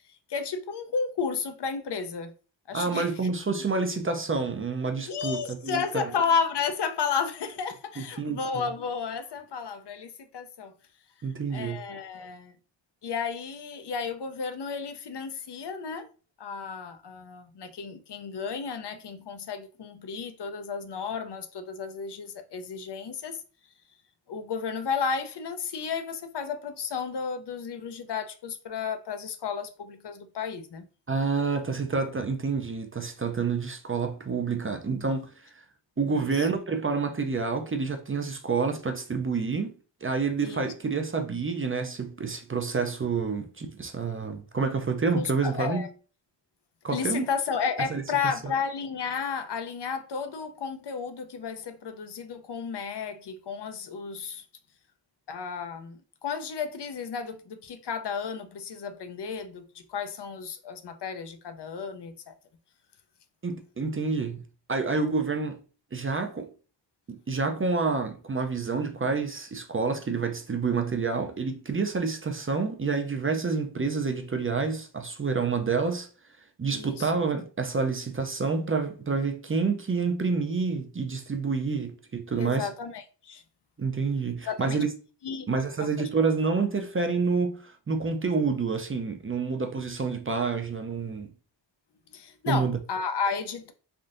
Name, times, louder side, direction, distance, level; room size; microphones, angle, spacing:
voice 1, 0.3-2.3 2.7-3.1 5.1-10.7 11.5-12.5 13.0-16.1 16.4-23.4 24.3-30.9 36.0-36.5 40.4-40.7 45.1-45.9 46.9-54.4 55.3-62.3 76.7-77.1 82.4-83.4 84.5-84.8 85.2-85.5 85.8-85.9 92.1-93.7, left 6 dB, 65° left, 0.6 m, -33 dB
voice 2, 2.7-6.1 8.0-8.7 11.2-11.8 31.1-35.6 36.0-39.7 40.0-45.9 46.8-47.2 47.9-48.0 63.4-64.4 64.7-65.6 65.9-66.5 67.3-76.1 76.6-82.7 83.8-84.9 85.5-91.3 92.5-92.8, right 4 dB, 30° right, 0.4 m, -28 dB
3.5 x 2.6 x 2.5 m
wide cardioid pair, 75°, 45 cm